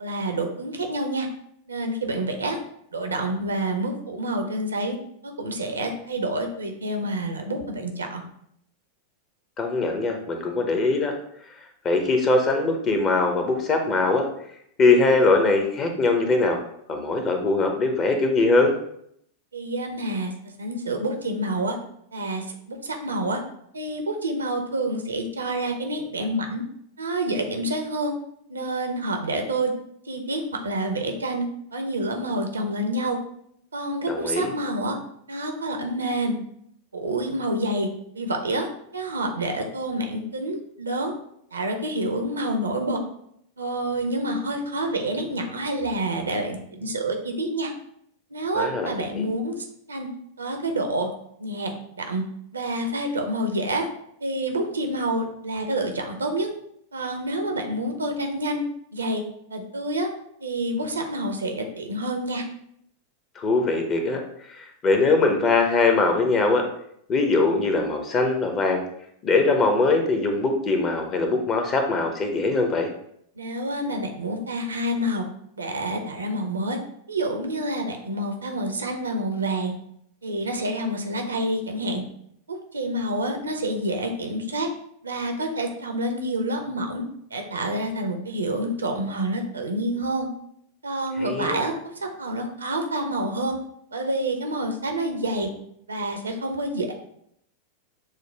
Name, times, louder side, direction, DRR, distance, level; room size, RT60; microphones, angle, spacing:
voice 1, 0.0-1.3 1.7-2.6 2.9-4.9 5.2-8.2 19.5-20.3 20.6-21.8 22.1-23.4 23.7-26.6 27.0-28.1 28.5-29.7 30.0-31.5 31.7-33.2 33.7-35.0 35.3-36.3 36.9-37.9 38.1-38.7 38.9-41.1 41.5-43.0 43.6-47.7 48.3-50.1 50.4-51.1 51.4-52.2 52.5-53.9 54.2-56.5 56.9-58.6 58.9-59.2 59.5-60.1 60.4-62.5 73.4-75.2 75.6-76.8 77.1-79.7 80.2-82.0 82.5-84.7 85.0-87.0 87.3-90.3 90.8-93.6 93.9-95.5 95.9-96.9, right 1 dB, 75° right, 4 dB, 0.6 m, -28 dB
voice 2, 9.6-11.1 11.8-14.2 14.8-16.6 16.9-18.7 34.1-34.5 48.5-49.3 63.4-64.2 64.5-66.6 67.1-68.8 69.2-72.9 91.2-91.7, left 3 dB, 30° left, 4 dB, 0.7 m, -22 dB
6.4 x 2.1 x 3.3 m, 0.71 s
figure-of-eight pair, 90°, 0 cm